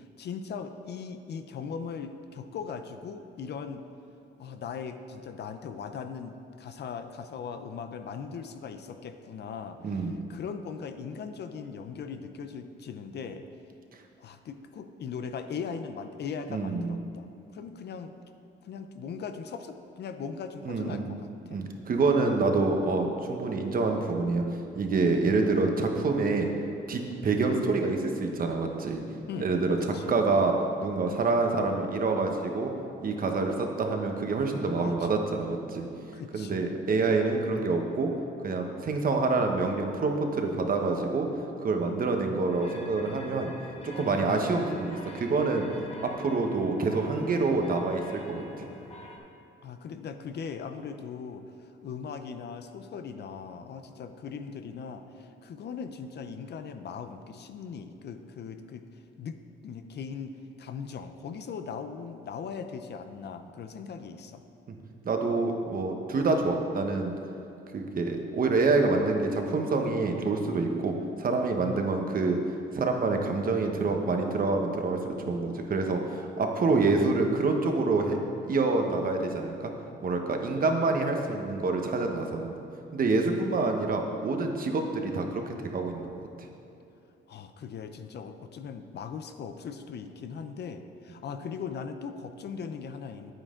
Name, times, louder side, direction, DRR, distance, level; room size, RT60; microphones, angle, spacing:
voice 1, 0.0-3.8 4.4-13.4 14.2-18.1 18.6-21.6 25.2-25.6 29.3-29.5 29.8-30.2 34.7-35.2 36.1-36.8 44.2-44.5 49.6-64.4 76.7-77.1 87.3-93.3, left 6 dB, 55° left, 8 dB, 0.6 m, -39 dB
voice 2, 9.8-10.2 16.5-17.0 20.6-21.1 21.5-24.4 24.8-26.5 26.9-29.0 29.4-30.5 30.8-32.7 33.0-35.9 36.3-38.1 38.4-41.3 41.6-43.5 43.8-45.7 46.0-48.6 65.0-67.1 67.7-72.4 72.7-78.2 78.4-79.7 80.0-82.5 82.9-86.5, right 3 dB, 45° right, 3 dB, 1.1 m, -27 dB
sound 1, 42.5-49.2, left 1 dB, 30° left, 1.4 m, -47 dB
9.1 x 8.9 x 3.8 m, 2.7 s
cardioid pair, 90°, 20 cm